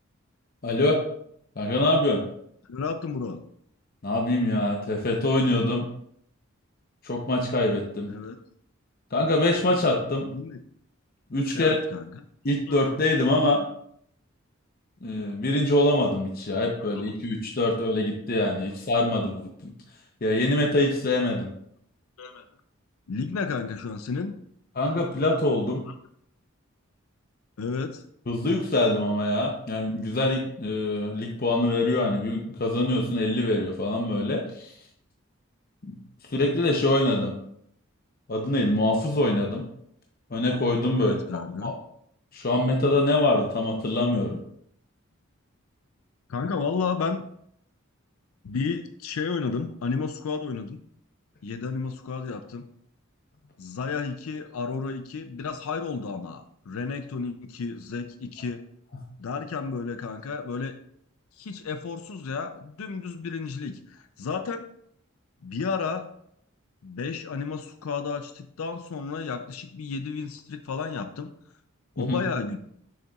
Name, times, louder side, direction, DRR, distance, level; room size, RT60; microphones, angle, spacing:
voice 1, 0.6-1.0 1.6-2.2 4.0-5.8 7.0-8.1 9.1-10.3 11.3-11.7 12.4-13.6 15.0-19.7 20.2-21.5 24.8-25.8 28.3-34.7 35.9-36.0 36.3-37.3 38.3-39.6 40.3-41.1 41.6-41.7 42.3-44.4 72.0-72.2, left 1 dB, 45° left, 1 dB, 0.7 m, -24 dB
voice 2, 2.7-3.4 8.1-8.4 10.2-10.6 11.5-12.2 22.2-22.4 23.1-24.4 27.6-28.0 41.0-41.7 46.3-47.2 48.4-50.8 51.4-52.7 53.6-58.6 59.2-60.7 61.4-64.7 65.4-66.1 66.8-71.3 72.0-72.6, left 5 dB, 80° left, 8 dB, 0.4 m, -32 dB
6.9 x 6.4 x 2.3 m, 0.69 s
head